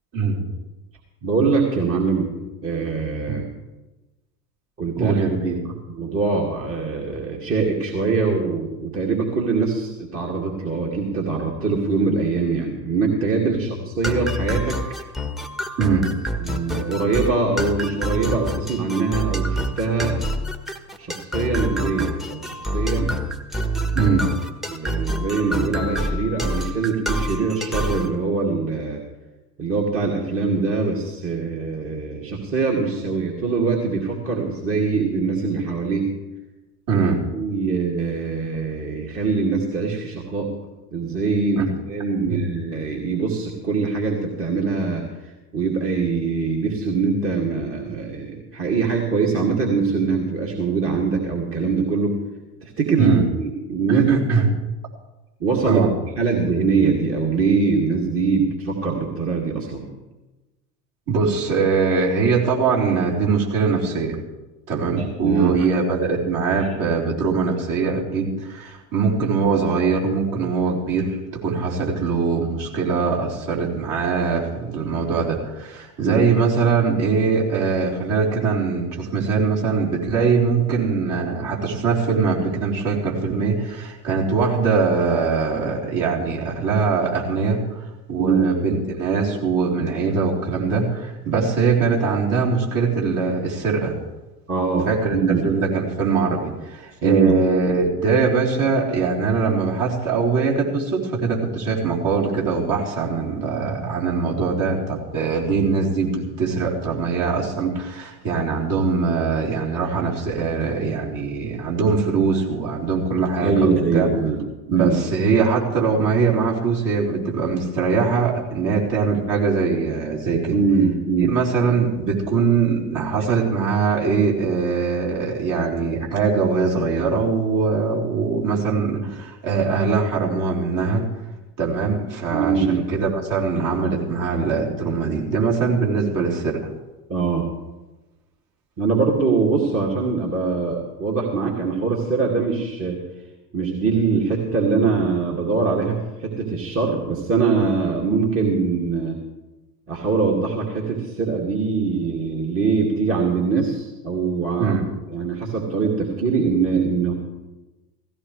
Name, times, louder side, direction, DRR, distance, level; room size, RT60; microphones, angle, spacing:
voice 1, 1.2-2.3 2.6-3.4 4.8-5.2 5.9-14.7 16.4-20.2 21.0-23.0 24.7-29.0 29.6-36.1 36.9-37.0 37.3-40.5 40.9-45.0 45.5-52.2 52.6-54.1 54.3-54.4 55.4-55.8 56.2-59.9 65.0-65.7 76.0-76.2 88.2-88.5 94.5-95.5 97.0-97.4 113.4-114.4 114.7-115.0 120.5-121.3 132.3-132.8 137.1-137.5 138.8-143.0 143.5-149.2 149.9-154.7 155.1-157.1, right 4 dB, 30° right, -1 dB, 2.4 m, -23 dB
voice 2, 5.0-5.6 15.8-16.1 23.0-23.1 23.9-24.3 36.9-37.2 41.6-41.7 42.3-42.4 53.0-53.2 53.9-54.5 55.6-55.9 61.1-64.2 64.7-94.0 94.9-114.1 114.7-120.6 121.2-131.0 131.6-136.7 154.6-154.9, right 5 dB, 45° right, -3 dB, 3.9 m, -22 dB
sound 1, 14.0-28.1, equal, ahead, 1.2 m, -27 dB
17.0 x 16.0 x 3.3 m, 1.1 s
figure-of-eight pair, 70°, 46 cm